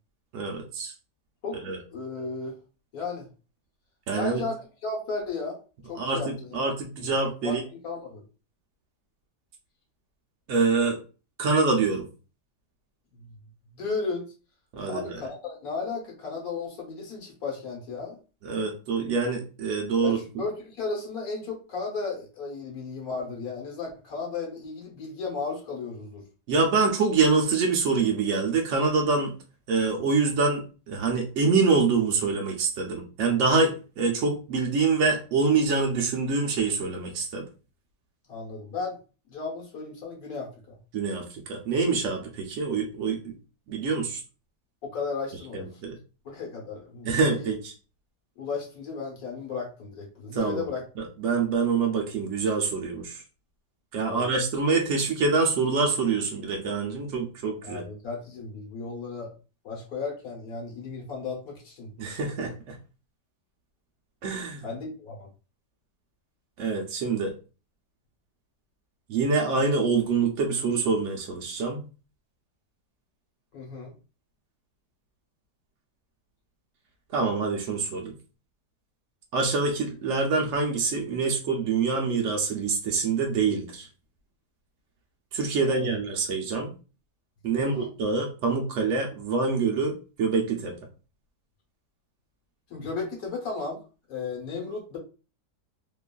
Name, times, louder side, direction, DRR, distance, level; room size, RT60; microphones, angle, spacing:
voice 1, 0.3-0.9 1.6-1.8 4.1-4.4 6.0-7.6 10.5-11.0 11.4-12.1 14.7-15.2 18.4-20.2 26.5-29.3 29.7-30.6 30.9-37.5 40.9-41.2 41.5-43.4 43.7-44.2 45.5-46.0 47.0-47.7 50.3-50.6 51.2-53.2 53.9-57.8 62.0-62.8 64.2-64.6 66.6-67.3 69.1-71.9 77.1-78.1 79.3-83.9 85.3-86.7 87.4-90.7, right 4 dB, 75° right, 1 dB, 0.6 m, -25 dB
voice 2, 1.9-2.6 2.9-3.3 4.2-5.6 5.9-6.6 7.0-7.1 7.4-8.2 13.1-13.3 13.7-14.2 14.8-18.2 20.0-26.2 38.3-39.0 39.3-40.8 44.8-45.8 46.2-47.5 48.4-50.8 54.1-54.3 57.6-59.3 59.6-62.2 64.6-65.3 73.5-73.9 85.6-86.0 87.5-87.9 92.7-93.8 94.1-95.0, left 4 dB, 65° left, -1 dB, 1.3 m, -34 dB
2.9 x 2.4 x 2.2 m, 0.34 s
omnidirectional pair, 1.8 m